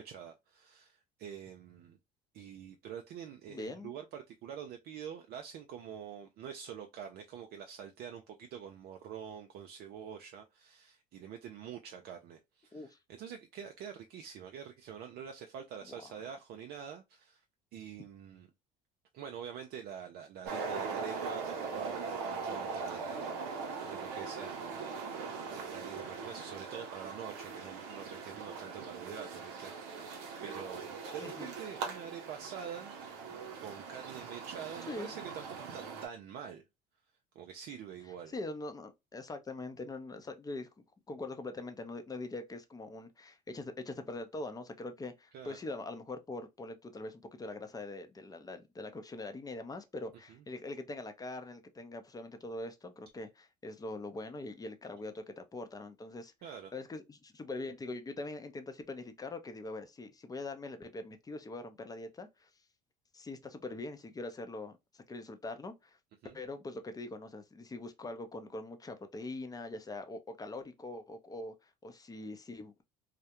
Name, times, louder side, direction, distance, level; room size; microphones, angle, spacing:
voice 1, 0.0-2.0 2.3-17.4 17.7-18.5 19.1-24.9 25.5-33.0 33.6-36.6 37.4-38.3 45.3-45.6 50.3-50.4 56.4-56.7 66.2-66.4, right 8 dB, 55° right, 0.4 m, -46 dB
voice 2, 3.5-3.9 12.7-13.0 15.8-16.0 31.2-31.5 34.9-35.1 38.3-40.7 41.1-56.3 56.7-62.5 63.1-66.0 66.3-72.8, left 2 dB, 20° left, 0.5 m, -43 dB
sound 1, 20.4-36.1, right 5 dB, 75° right, 0.8 m, -41 dB
2.3 x 2.1 x 2.8 m
hypercardioid pair, 75°, 19 cm